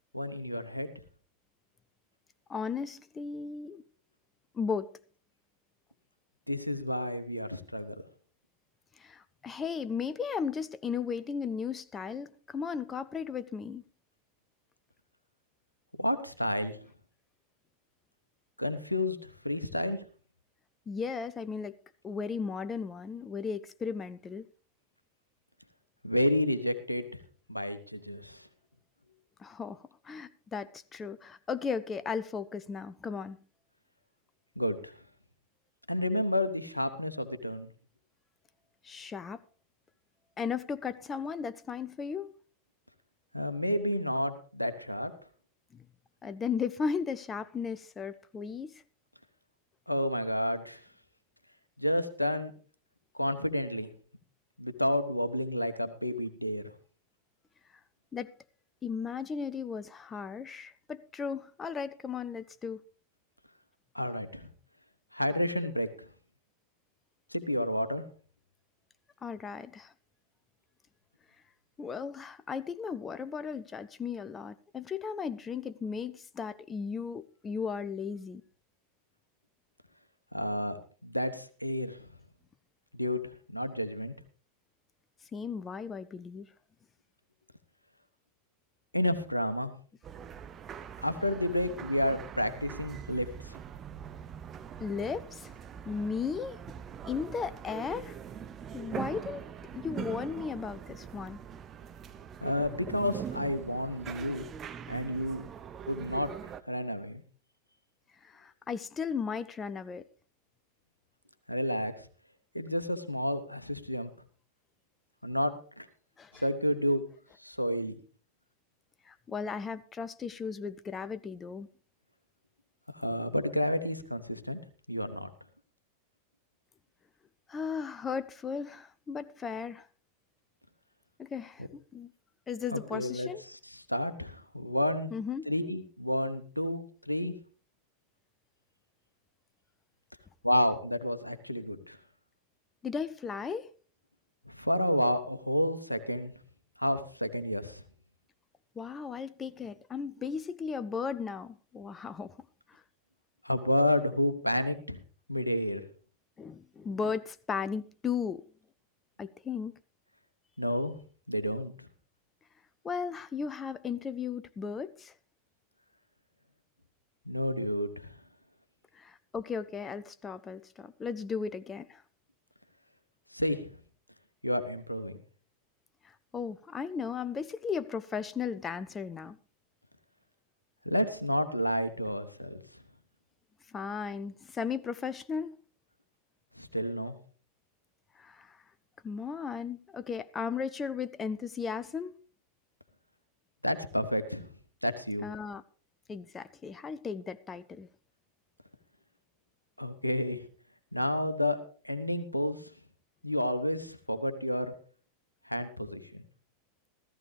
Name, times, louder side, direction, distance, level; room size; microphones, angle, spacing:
voice 1, 0.1-0.9 6.5-7.9 16.0-16.8 18.6-20.0 26.0-27.0 27.5-28.5 34.6-34.9 35.9-37.7 43.3-45.1 49.9-50.8 51.8-52.5 53.2-53.9 54.6-56.6 63.9-64.5 65.1-66.1 67.3-68.0 80.3-82.0 82.9-83.2 83.5-84.1 88.9-89.7 91.0-93.6 102.4-104.5 104.9-105.5 105.9-106.3 106.7-107.2 111.5-111.9 112.5-114.1 115.2-115.9 116.4-117.0 117.4-117.9 122.9-124.6 124.9-125.3 132.7-135.1 135.5-137.3 140.4-142.0 144.5-146.3 146.8-147.8 153.4-155.0 155.3-155.8 160.6-161.0 161.3-161.7 167.3-168.1 173.3-173.7 174.4-175.2 180.8-182.6 186.6-187.2 193.6-194.5 194.8-195.3 199.8-200.4 200.9-201.6 201.8-202.7 203.2-204.7 205.5-206.2, left 1 dB, 90° left, 1.0 m, -30 dB
voice 2, 2.5-3.8 4.5-4.9 9.0-13.8 20.9-21.8 22.0-24.4 29.4-33.4 38.8-39.4 40.4-42.3 45.7-45.8 46.2-48.8 58.1-58.3 58.8-62.8 69.2-69.9 71.8-78.4 85.3-86.5 94.8-95.6 95.9-96.6 97.1-98.2 98.7-99.4 99.7-101.4 108.2-110.0 116.2-116.4 119.1-121.7 127.5-129.9 131.2-132.1 132.5-133.4 135.1-135.5 142.8-143.7 148.8-152.4 152.7-152.8 156.4-158.4 159.2-159.7 162.8-165.1 168.9-172.0 176.0-179.4 183.7-185.6 188.2-188.6 189.0-192.1 195.2-195.6 196.1-197.9, left 6 dB, 20° left, 0.5 m, -36 dB
ambient hotel lobby, 90.0-106.6, right 8 dB, 25° right, 0.6 m, -43 dB
14.5 x 14.5 x 3.3 m
figure-of-eight pair, 90°, 0 cm